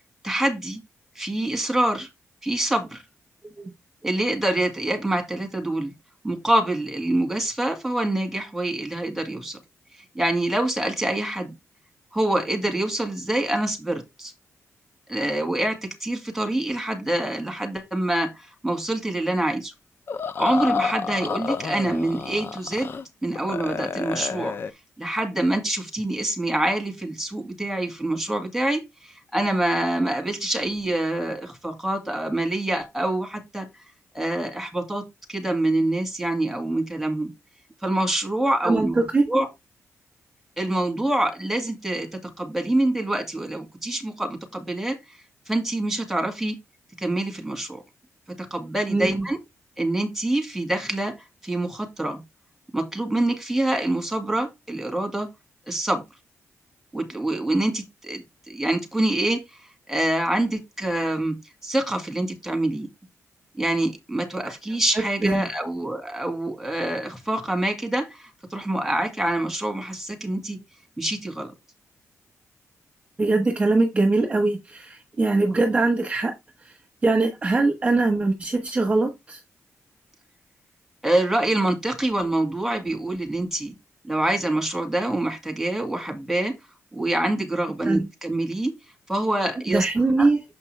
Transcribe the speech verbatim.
تحدّي، في إصرار، في صبر. اللي يقدر يت يجمع التلاتة دول مقابل المجازفة، فهو الناجح واللي هيقدر يوصل. يعني لو سألتِ أي حد هو قدر يوصل إزاي، أنا صبرت. آآ وقعت كتير في طريقي لحد لحد أمّا ما وصلت للي أنا عايزه. عمر ما حد هيقول لِك أنا من A to Z من أول ما بدأت المشروع لحد أمّا أنتِ شُفتيني اسمي عالي في السوق بتاعي في المشروع بتاعي، أنا ما ما قابلتش أي إخفاقات مالية أو حتى آآ إحباطات كده من الناس يعني أو من كلامهم. فالمشروع أو منطقي. الموضوع الموضوع لازم ت تتقبّليه من دلوقتي، ولو ما كنتيش مق متقبّلاه فأنتِ مش هتعرفي تكمّلي في المشروع. فتقبّلي دايمًا إمم. إن أنتِ في داخلة في مخاطرة، مطلوب منِّك فيها المثابرة، الإرادة، الصبر، وت و وإن أنتِ ت ت يعني تكوني إيه، آآ عندِك آمم ثقة في اللي أنتِ بتعمليه. يعني ما توقّفكيش حاجة أو أو آآ إخفاقة ما كده، فتروح موقّعاكِ على المشروع ومحسّساكِ إن أنتِ مشيتِ غلط. بجد كلامِك جميل أوي، يعني بجد عندِك حق. يعني هل أنا ما مشيتش غلط؟ الرأي المنطقي والموضوعي بيقول إن أنتِ لو عايزة المشروع ده ومحتاجاه وحاباه وعندِك رغبة إنِّك إمم. تكمّليه، فهو ده يستحق حلمي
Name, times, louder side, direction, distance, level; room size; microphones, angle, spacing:
voice 1, 0.2-0.8 1.2-2.1 2.4-3.0 4.0-5.9 6.2-9.6 10.1-11.5 12.1-14.3 15.1-19.7 20.4-22.9 23.2-24.6 25.0-33.7 34.1-35.0 35.3-37.3 37.8-39.5 40.6-45.0 45.5-46.6 47.0-47.8 48.4-49.4 49.8-52.2 52.7-55.3 55.7-56.0 56.9-59.4 59.9-61.4 61.6-62.9 63.6-70.6 71.0-71.5 81.0-83.7 84.0-86.5 86.9-88.7 89.1-89.9 90.2-90.3, right 1 dB, 5° right, 2.1 m, -26 dB
sound 1, 20.1-23.0 23.3-24.7, left 5 dB, 45° left, 0.5 m, -29 dB
voice 2, 38.6-39.3 48.9-49.2 64.5-64.6 64.9-65.5 73.2-76.3 76.6-76.7 77.0-79.4 87.8-88.1 89.7-90.4, right 3 dB, 20° right, 1.2 m, -22 dB
7.1 x 5.3 x 3.3 m
wide cardioid pair, 145°, 6 cm